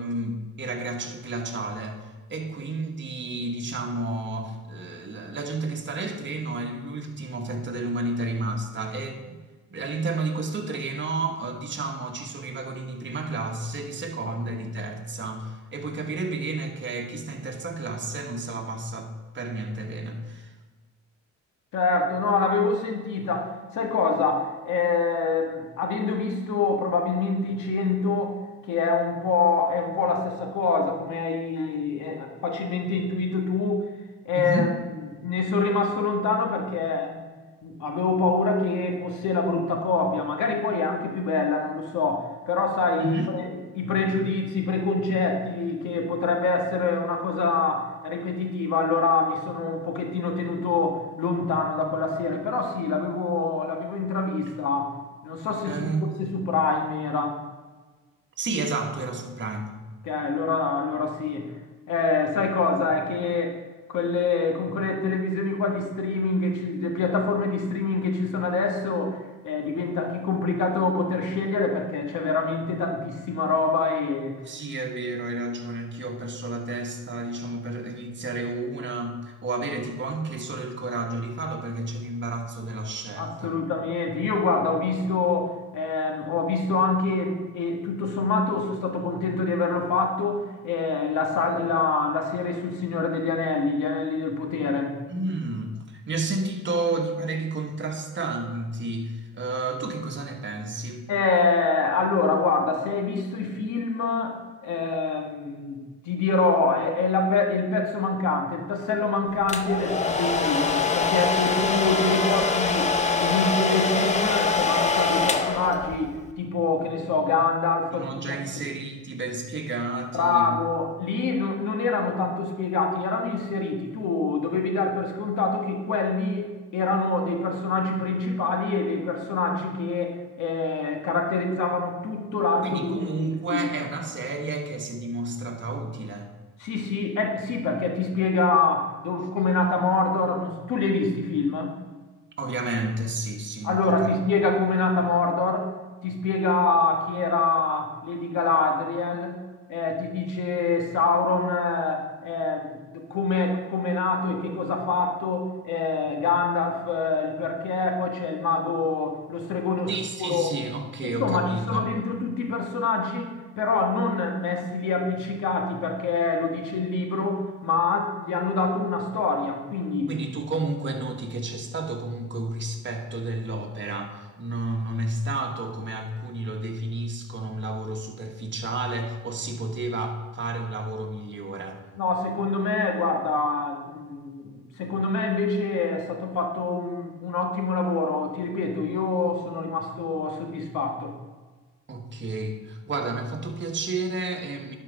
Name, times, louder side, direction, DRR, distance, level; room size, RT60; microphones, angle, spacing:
voice 1, 0.0-2.0 2.3-9.4 9.7-20.5 34.3-34.7 43.0-43.3 55.6-56.1 58.4-59.8 74.4-83.6 95.1-101.1 117.9-120.6 132.6-136.4 142.4-144.1 159.9-161.9 170.1-181.8 191.9-194.8, right 2 dB, 40° right, 3 dB, 1.4 m, -31 dB
voice 2, 21.7-28.3 28.7-33.8 34.2-34.7 35.2-37.2 37.6-54.9 55.2-55.7 56.0-57.4 60.0-61.5 61.9-63.5 63.9-69.2 69.4-74.4 83.2-95.0 101.1-104.3 104.6-105.8 106.0-118.4 120.1-126.5 126.7-133.6 136.6-141.7 143.6-145.7 146.0-149.4 149.7-159.9 160.2-160.6 161.0-163.3 163.6-170.1 181.9-191.1, left 4 dB, 80° left, 3 dB, 1.6 m, -25 dB
Domestic sounds home sounds, 109.5-116.2, left 4 dB, 25° left, 0.7 m, -24 dB
11.0 x 4.6 x 5.2 m, 1.3 s
cardioid pair, 90°, 30 cm